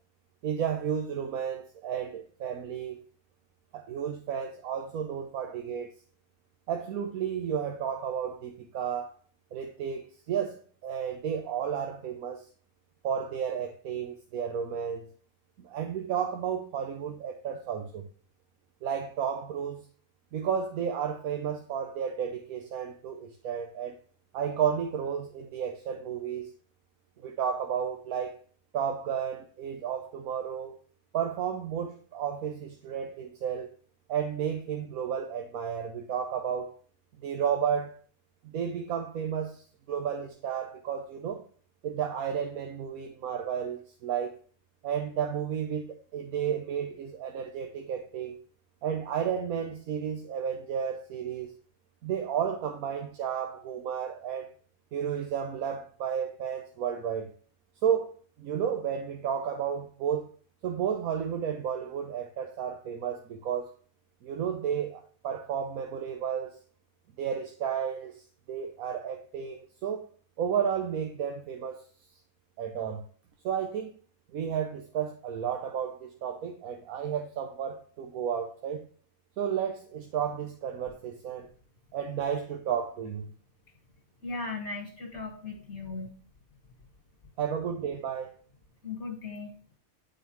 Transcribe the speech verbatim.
is a huge romance and family, a huge fans, also known for decades. Absolutely, you have talked about Deepika, Ritik, yes, and they all are famous for their actings, their romance. And we talk about Hollywood actors also, like Tom Cruise, because they are famous for their dedication to stand and iconic roles in the action movies. We talk about like Top Gun, Age of Tomorrow, performed most of his student himself and make him global admirer. We talk about the Robert, they become famous global star because you know with the Iron Man movie in Marvel's like and the movie with they made is energetic acting and Iron Man series, Avenger series, they all combine charm, humor and heroism loved by fans worldwide. So, you know, when we talk about both, so both Hollywood and Bollywood actors are famous because, you know, they perform memorables, their styles, they are acting. So, overall, make them famous at all. So, I think we have discussed a lot about this topic, and I have some work to go outside. So, let's stop this conversation, and nice to talk to you. Yeah, nice to talk with you. Have a good day. Bye. Good day.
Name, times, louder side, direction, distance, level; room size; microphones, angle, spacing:
voice 1, 0.4-3.0 3.7-5.9 6.7-9.1 9.5-12.4 13.0-15.0 15.6-18.0 18.8-19.8 20.3-24.0 24.3-26.5 27.2-28.3 28.7-30.7 31.1-33.7 34.1-36.8 37.2-37.9 38.4-41.4 41.8-44.3 44.8-45.8 46.1-48.3 48.8-51.5 52.0-54.5 54.9-57.3 57.8-58.1 58.4-60.3 60.6-63.7 64.2-66.5 67.2-68.1 68.5-70.0 70.4-71.8 72.6-73.0 73.4-74.0 74.3-78.8 79.4-81.5 81.9-83.3 87.4-88.3, right 8 dB, 80° right, 1.2 m, -32 dB
voice 2, 84.2-86.1 88.8-89.5, left 3 dB, 55° left, 1.8 m, -37 dB
9.0 x 4.8 x 3.0 m
omnidirectional pair, 1.5 m